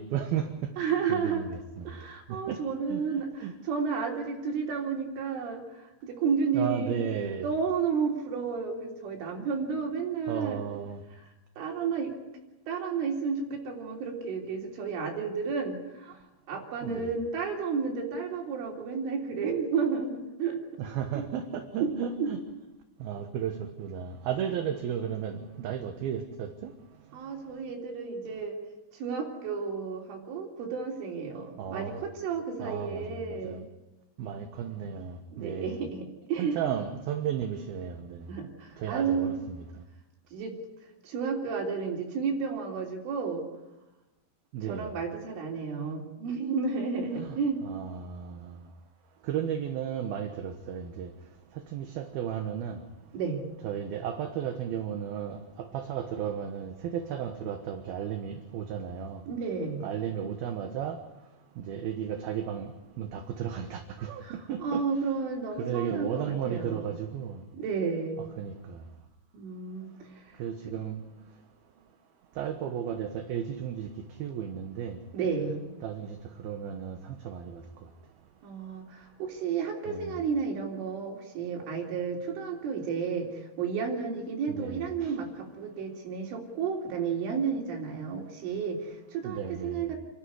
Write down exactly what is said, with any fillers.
어 저는 저는 아들이 둘 이다 보니까 이제 아 공주님이 네. 너무너무 부러워요. 그래서 저희 남편도 맨날 어. "딸 하나 있 딸 하나 있으면 좋겠다."고 막 그렇게 얘기해서 저희 아들들은 네. "아빠는 딸도 없는데 딸 바보라."고 맨날 그래요. 아 그러셨구나. 아들들은 지금 그러면 나이가 어떻게 되셨죠? 아 저희 애들은 이제 중학교하고 고등학생이에요. 많이 어, 컸죠, 그 아 맞아요, 사이에. 맞아요. 많이 컸네요. 네. 네. 한참 선배님이시네요. 네. 제가 아직 아유 어렸습니다. 이제 중학교 아들은 이제 중이병 와 가지고 저랑 네. 말도 잘 안 해요. 네. 아, 그런 얘기는 많이 들었어요. 이제 사춘기 시작되고 하면은 네. 저희 이제 아파트 같은 경우는 아파트가 들어오면은 세대차랑 들어왔다고 이렇게 알림이 오잖아요. 네. 알림이 오자마자 이제 애기가 자기 방 문 닫고 들어간다고. 아 그러면 너무 그런 얘기를 서운할 것 워낙 많이 같아요. 들어가지고. 네. 아, 그러니까. 음. 그래서 지금 쌀 버버가 돼서 애지중지 이렇게 키우고 있는데 네. 나중에 진짜 그러면은 상처 많이 받을 것 같아. 어 혹시 학교 네. 생활이나 이런 거 혹시 아이들 초등학교 이제 뭐 이 학년이긴 해도 일 네. 학년 막 바쁘게 지내셨고 그다음에 이 학년이잖아요. 혹시 초등학교 생활 네네. 같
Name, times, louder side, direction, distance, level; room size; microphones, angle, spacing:
voice 1, 0.0-0.7 1.1-1.9 2.5-2.6 2.9-3.0 3.4-3.5 6.5-7.5 10.3-11.0 16.8-17.1 20.8-22.4 23.0-26.7 31.6-32.0 32.6-33.6 34.2-35.8 36.4-38.3 38.8-39.7 44.5-44.9 47.2-47.4 47.6-48.5 49.2-51.1 51.7-52.8 53.6-59.2 59.8-61.0 61.6-62.7 63.0-64.8 65.6-67.4 68.2-68.8 70.4-71.0 72.4-73.9 74.2-75.0 75.8-76.2 76.4-77.6 79.9-80.2 84.5-85.2 89.2-90.0, right 8 dB, 65° right, 2.6 m, -34 dB
voice 2, 0.8-1.4 1.9-7.1 7.4-10.6 11.6-12.1 12.7-16.2 16.5-20.6 21.1-21.2 21.8-21.9 22.2-22.3 27.1-28.6 28.9-33.7 34.3-34.5 35.3-36.6 38.3-39.4 40.3-40.6 41.0-43.5 44.7-47.6 53.1-53.4 59.3-59.8 64.2-66.8 67.5-68.2 69.3-69.9 75.1-75.6 78.4-90.0, right 5 dB, 85° right, 6.0 m, -32 dB
28.0 x 12.5 x 9.7 m
omnidirectional pair, 5.4 m